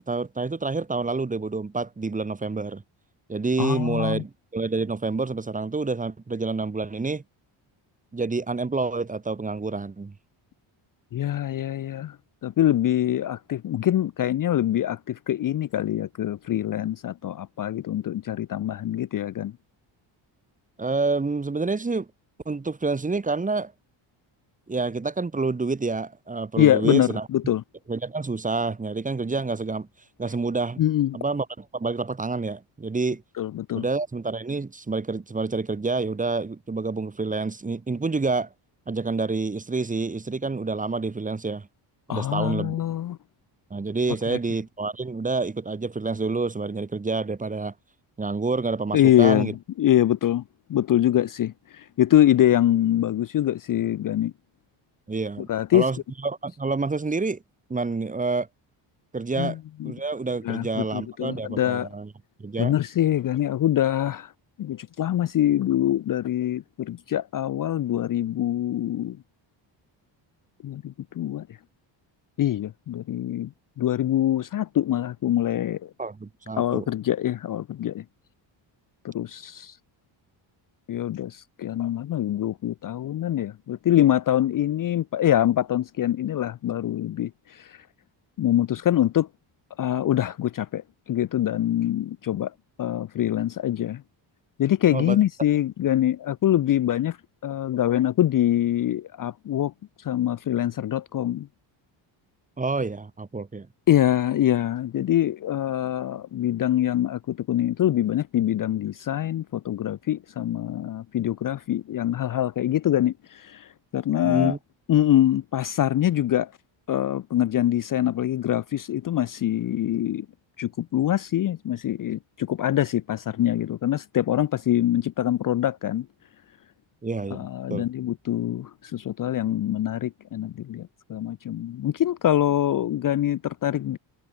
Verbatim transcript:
Tahun nah itu terakhir tahun lalu dua ribu dua puluh empat di bulan November. Jadi mulai Oh, mulai dari November sampai sekarang tuh udah sam- udah jalan enam bulan ini jadi unemployed atau pengangguran. ya, ya, ya. Tapi lebih aktif, mungkin kayaknya lebih aktif ke ini kali ya, ke freelance atau apa gitu untuk cari tambahan gitu ya kan. Em, sebenarnya sih untuk freelance ini karena ya kita kan perlu duit ya, eh, perlu Iya, duit. bener, Sedangkan betul. kerja kan susah, nyari kan kerja nggak segam nggak semudah Mm, apa balik telapak tangan ya. Jadi betul, betul. udah sementara ini sembari, ker- sembari cari kerja ya udah coba gabung ke freelance. Ini, ini pun juga ajakan dari istri sih. Istri kan udah lama di freelance ya, udah setahun lebih. Oh, Nah jadi oke, saya oke. ditawarin udah ikut aja freelance dulu sembari nyari kerja daripada nganggur nggak ada Iya, pemasukan gitu. iya betul, betul juga sih. Itu ide yang bagus juga sih, Gani. Iya. Berarti, Kalau s- kalau masa sendiri, man kerja hmm, udah udah ya kerja betul lama betul. udah Ada berapa kerja. bener sih, Gani. Aku udah udah cukup lama sih dulu dari kerja awal dua ribu dua ribu dua ya. Iya, dari dua ribu satu malah aku mulai Oh, awal satu. kerja ya, awal kerja ya. Terus ya udah sekian lama, dua puluh tahunan ya. Berarti lima tahun ini, empat- ya empat tahun sekian inilah baru lebih memutuskan untuk uh, udah gue capek gitu dan coba uh, freelance aja. Jadi kayak Oh, gini berarti sih, Gani. Aku lebih banyak uh, gawean aku di Upwork sama freelancer dot com. oh ya, Upwork ya. Iya, iya. Jadi uh, bidang yang aku tekuni itu lebih banyak di bidang desain, fotografi, sama videografi. Yang hal-hal kayak gitu, Gani. Karena Hmm. mm-mm, pasarnya juga eh, pengerjaan desain apalagi grafis itu masih cukup luas sih, masih cukup ada sih pasarnya gitu. Karena setiap orang pasti menciptakan produk kan, Iya, iya, eh, dan betul. dia butuh sesuatu hal yang menarik, enak dilihat segala macam. Mungkin kalau Gani tertarik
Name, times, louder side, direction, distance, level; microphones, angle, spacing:
voice 1, 0.0-2.8 3.3-7.2 8.1-10.1 20.8-22.1 22.4-23.7 24.7-27.3 27.9-29.9 30.2-30.8 31.1-31.5 31.7-33.2 33.7-38.5 38.9-41.7 42.1-42.8 43.7-47.7 48.2-49.5 55.1-56.0 56.2-57.4 57.7-58.5 59.1-59.6 59.8-62.1 62.4-62.7 76.0-76.8 94.9-95.2 102.6-103.7 114.2-114.6 127.0-127.9, right 3 dB, 15° right, 1.2 m, -28 dB
voice 2, 3.6-4.2 11.1-12.2 12.4-19.5 26.6-27.6 30.8-31.2 33.4-33.8 42.1-43.2 44.3-44.4 48.9-50.4 50.7-54.3 55.5-55.8 59.4-59.9 60.4-61.9 62.6-64.3 64.6-69.2 70.6-71.5 72.4-73.5 73.8-75.9 76.6-78.0 79.0-79.8 80.9-87.8 88.4-89.3 89.8-90.8 91.1-92.5 92.8-94.0 94.6-97.2 97.4-99.7 100.0-101.5 103.9-114.6 114.9-116.5 116.9-120.3 120.6-126.1 127.3-134.0, left 12 dB, 45° left, 0.6 m, -24 dB
cardioid pair, 125°, 48 cm